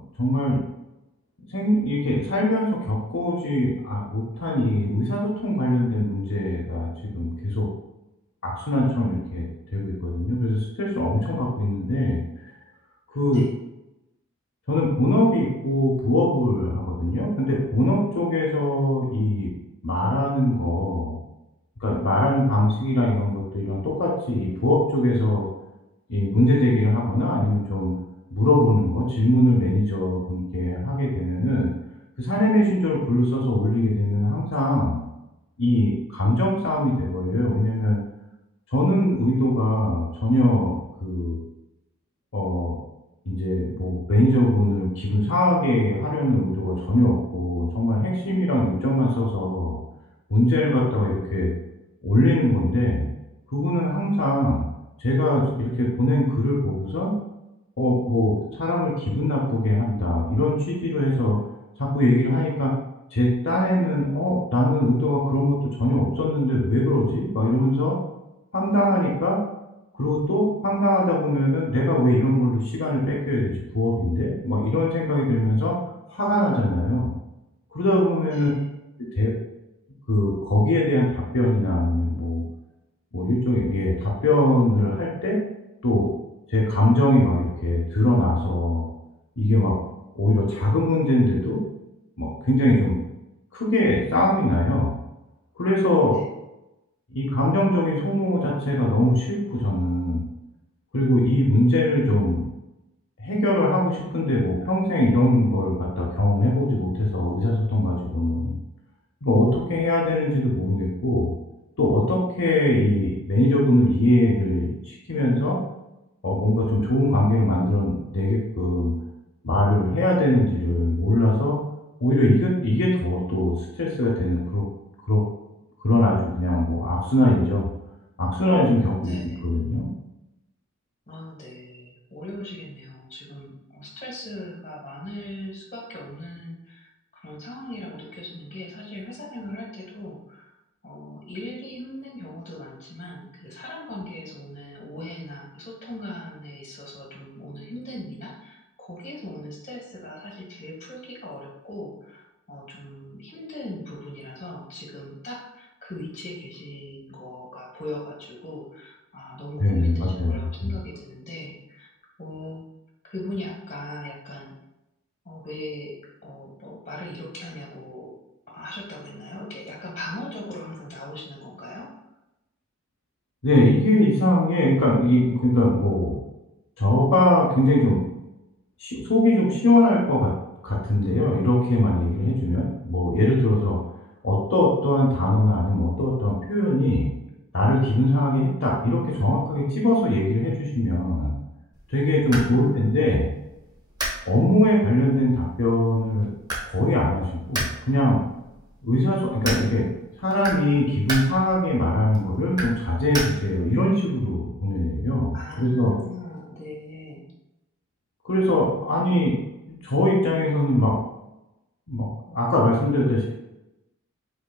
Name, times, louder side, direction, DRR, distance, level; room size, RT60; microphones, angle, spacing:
voice 1, 0.2-0.6 1.5-6.9 7.1-7.7 8.4-9.5 9.7-12.2 13.1-13.4 14.7-19.5 19.8-21.2 21.8-25.5 26.1-27.9 28.3-31.7 32.2-35.0 35.6-38.0 38.7-41.4 42.3-42.7 43.3-49.8 50.3-51.5 52.0-53.1 53.5-54.6 55.0-57.1 57.8-61.4 61.8-62.7 63.1-68.0 68.5-69.4 70.0-75.8 76.1-77.1 77.7-78.5 79.0-79.3 80.1-82.4 83.1-85.4 85.8-86.1 86.5-88.9 89.4-89.8 90.2-91.6 92.2-93.0 93.5-94.9 95.6-96.1 97.1-100.2 100.9-102.4 103.2-108.6 109.2-111.3 111.8-115.6 116.2-118.9 119.4-121.6 122.0-124.6 125.1-125.2 125.8-127.7 128.2-129.1 129.4-129.9 159.6-160.4 173.4-176.1 176.8-178.0 178.8-180.3 180.6-183.8 184.2-187.1 187.5-191.3 191.9-193.2 194.3-196.3 196.7-198.2 198.8-199.9 200.2-206.0 208.2-209.4 209.7-211.0 211.9-213.3, left 1 dB, 65° left, -3 dB, 0.8 m, -21 dB
voice 2, 78.3-78.7 96.1-96.3 129.0-129.4 131.1-140.5 140.8-161.9 162.2-162.6 163.0-164.5 165.2-165.9 166.2-168.1 168.5-171.9 192.3-192.9 205.3-207.3, left 1 dB, 35° left, -3 dB, 1.6 m, -38 dB
sound 1, 191.7-203.8, right 2 dB, 20° right, 1.0 m, -35 dB
5.4 x 4.1 x 2.3 m, 0.92 s
head